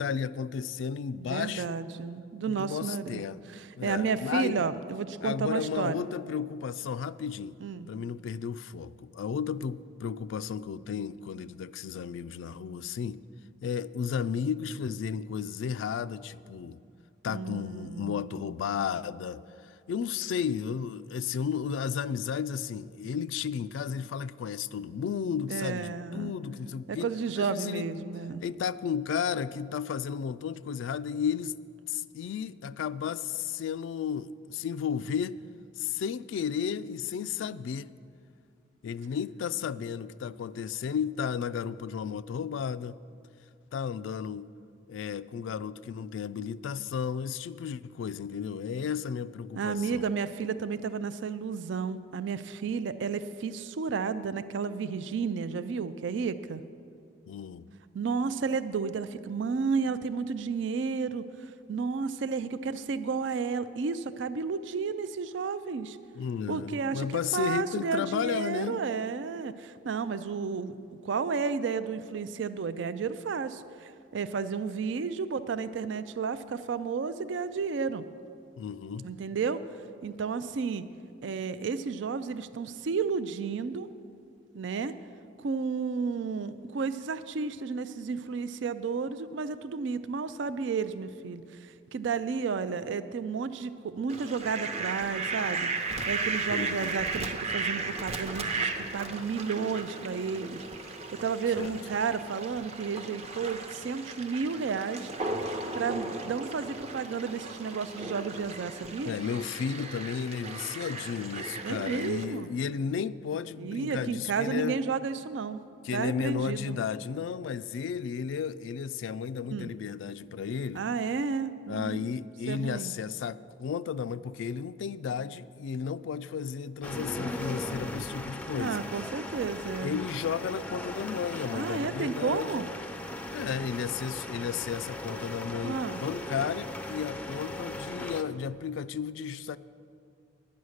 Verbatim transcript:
tá ali acontecendo embaixo Verdade. Do do nosso nosso nariz. terno, É, a né? minha filha, ó, Mas eu vou te contar uma agora uma história. outra preocupação, rapidinho, para mim não perder o foco. A outra preo- preocupação que eu tenho quando ele tá com esses amigos na rua assim, é os amigos fazerem coisas erradas, tipo, tá com moto roubada. Eu não sei, eu, assim, eu não- as amizades assim, ele que chega em casa, ele fala que conhece todo mundo, que sabe de tudo, que não sei o É quê. coisa de Mas jovem assim, ele, mesmo, né? ele tá com um cara que tá fazendo um montão de coisa errada e eles e acabar sendo se envolver sem querer e sem saber. Ele nem tá sabendo o que tá acontecendo e tá na garupa de uma moto roubada, tá andando é, com um garoto que não tem habilitação, esse tipo de coisa, entendeu? É essa a minha A amiga, preocupação. minha filha também estava nessa ilusão. A minha filha, ela é fissurada naquela Virgínia, já viu? Que é rica. Hum. Nossa, ela é doida. Ela fica, mãe, ela tem muito dinheiro. Nossa, ela é rica, eu quero ser igual a ela. Isso acaba iludindo esses jovens, porque Hum, é. acha Mas que é para ser rico fácil tem que ganhar trabalhar, dinheiro. né? É. Não, mas o qual é a ideia do influenciador? É ganhar dinheiro fácil. É fazer um vídeo, botar na internet lá, ficar famoso e ganhar dinheiro. Uhum. Entendeu? Então, assim, é, esses jovens eles estão se iludindo, né, com, com esses artistas, né, esses influenciadores, mas é tudo mito. Mal sabe eles, meu filho, que dali, olha, é, tem um monte de co- muita jogada atrás, sabe? É aqueles jogos de azar que eles ficam fazendo propaganda que pagam milhões para eles. Eu estava vendo um Certo. cara falando que rejeitou oitocentos mil reais para não fazer propaganda desses negócios de jogos de azar, sabia? É, meu filho também, ele é viciadinho nisso, É cara. E, mesmo. e ele nem pode E brincar aqui em disso, porque casa ele ninguém é, joga isso não, que ele tá? é menor de Acredito. idade. Não, mas ele, ele, é, ele é assim, a mãe dá muita liberdade pra ele. Ah, é? Aí Hum, isso é ele ruim. acessa a conta da mãe, porque ele não tem idade e ele não pode fazer transação financeira com esse tipo de Ah, coisa. com certeza. Ele joga na conta da mãe, a mãe dá Ah, é? Tem liberdade. como? É, ele acessa, ele acessa a conta da mãe Ah, bancária e a conta de, de aplicativo de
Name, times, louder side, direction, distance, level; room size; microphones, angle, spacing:
voice 1, 0.0-1.8 2.5-3.4 3.8-4.6 5.2-7.6 7.9-13.2 13.6-16.8 17.2-27.1 27.4-28.0 28.4-31.5 31.9-35.4 35.8-37.9 38.8-43.0 43.7-44.5 44.9-50.1 57.3-57.7 66.2-68.8 78.6-79.1 96.5-97.0 101.6-101.7 109.1-114.8 115.8-120.9 121.7-128.8 129.8-132.6 133.3-139.6, left 7 dB, 80° left, 0.3 m, -33 dB
voice 2, 1.2-3.2 3.5-6.1 7.6-7.9 17.3-18.3 25.5-26.3 26.9-28.4 49.6-56.6 57.9-61.2 61.7-66.0 66.5-67.1 67.3-70.8 71.0-78.0 79.0-79.6 80.0-80.9 81.2-83.9 84.5-84.9 85.4-95.7 96.1-105.1 105.7-109.2 111.6-112.5 113.6-115.6 115.9-116.8 119.5-119.7 120.7-122.0 122.5-122.9 128.6-130.0 131.5-132.6 135.6-136.0, right 5 dB, 70° right, 0.4 m, -32 dB
Fowl, 94.1-112.2, right 3 dB, 35° right, 0.7 m, -36 dB
sound 1, 126.8-138.2, left 1 dB, 5° left, 0.4 m, -38 dB
10.0 x 9.6 x 6.4 m
head